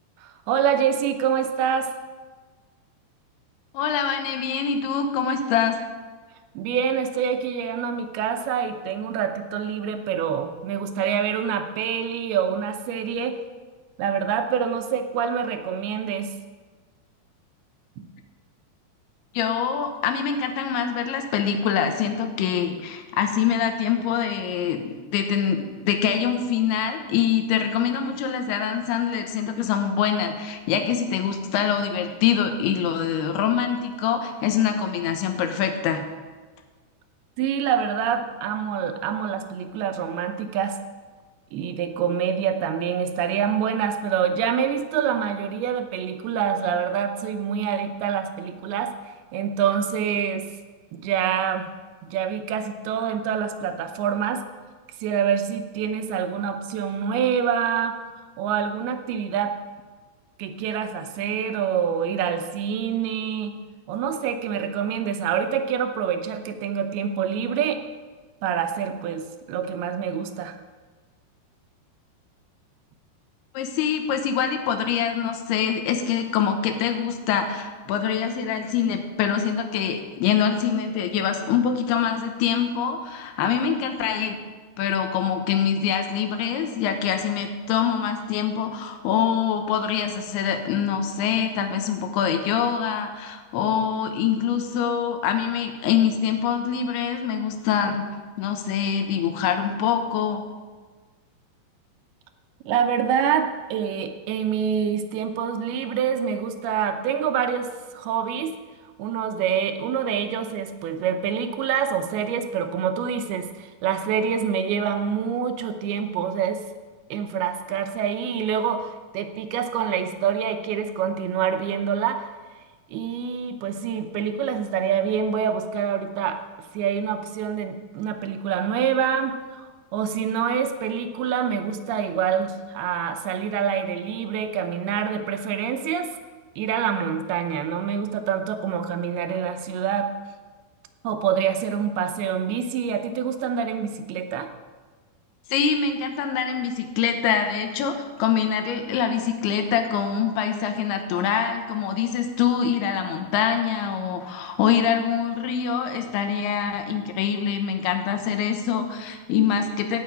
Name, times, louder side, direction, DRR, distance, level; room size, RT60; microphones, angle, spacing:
voice 1, 0.2-1.9 6.6-13.4 14.0-16.3 18.0-18.1 37.4-40.8 41.5-48.9 49.3-50.5 50.9-51.7 52.0-54.4 55.0-58.0 58.4-59.6 60.4-63.5 63.9-67.8 68.4-70.5 102.7-107.7 107.9-108.5 109.0-116.6 117.1-118.9 119.1-122.3 122.9-126.4 126.7-136.1 136.6-140.1 141.0-144.5, right 8 dB, 75° right, 7 dB, 2.5 m, -26 dB
voice 2, 3.7-5.8 19.3-36.0 73.5-84.4 84.8-98.1 98.4-100.4 145.5-160.0, left 8 dB, 70° left, 6 dB, 2.9 m, -24 dB
15.5 x 5.4 x 9.1 m, 1.4 s
omnidirectional pair, 5.1 m